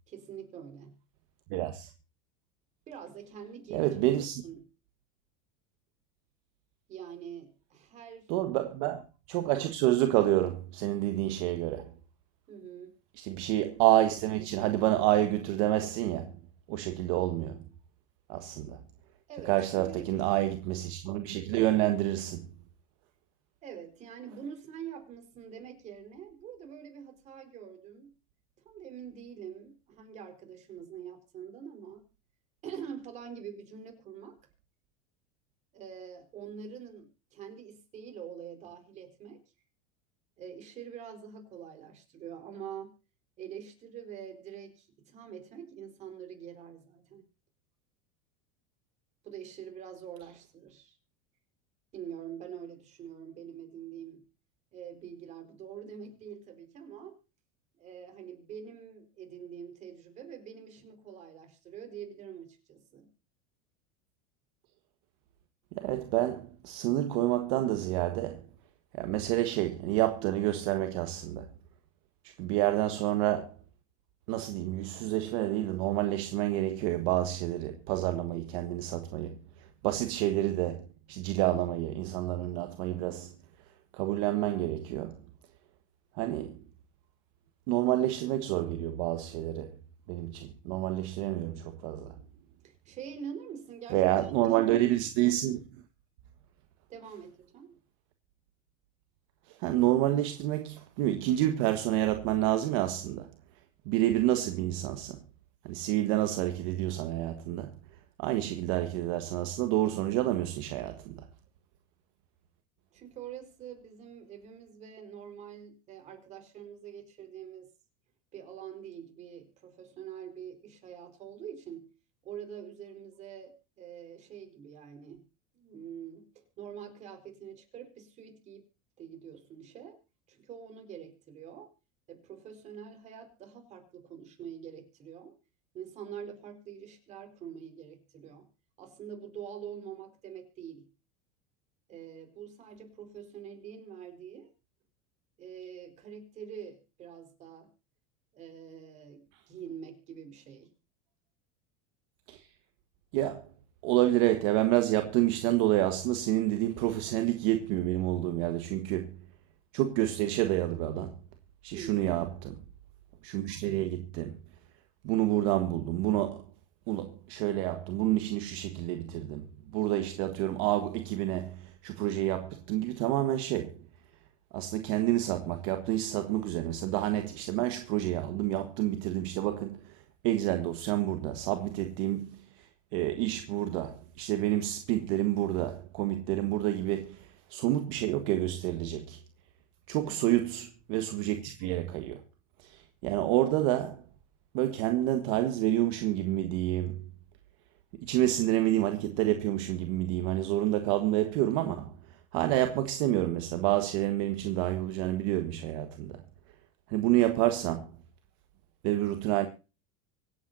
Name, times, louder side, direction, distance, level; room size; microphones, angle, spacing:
voice 1, 0.1-1.0 2.9-4.6 6.9-8.3 12.5-12.9 19.3-20.4 23.6-28.1 28.6-32.1 32.6-34.4 35.7-39.4 40.4-42.9 43.4-47.2 49.2-51.0 51.9-54.2 54.7-57.2 57.8-63.1 92.6-94.1 94.5-94.8 96.9-97.8 112.9-117.7 118.3-121.9 122.2-125.2 125.5-128.6 129.0-130.0 130.3-131.7 132.1-135.4 135.7-138.5 138.8-140.9 141.9-144.5 145.4-147.7 148.3-150.7 161.7-162.2 190.0-190.4, right 8 dB, 40° right, 4.7 m, -45 dB
voice 2, 1.5-1.9 3.7-4.4 8.3-11.9 13.2-16.3 16.7-17.6 18.3-18.8 19.4-22.5 65.7-68.4 69.0-71.5 72.4-73.5 74.3-83.3 83.9-85.2 86.1-86.6 87.7-89.7 90.1-92.2 93.9-95.8 99.5-103.3 103.8-105.2 105.6-107.7 108.2-111.3 152.3-152.4 153.1-153.5 153.8-159.2 159.7-161.2 161.6-162.5 163.2-164.4 165.0-166.4 166.9-173.8 174.5-189.2 189.9-192.2 192.6-194.0 194.5-197.1 198.0-202.0 202.3-206.2 206.9-207.9 208.8-209.5, right 15 dB, 60° right, 1.5 m, -29 dB
25.0 x 8.9 x 2.7 m
supercardioid pair, 135°, 19 cm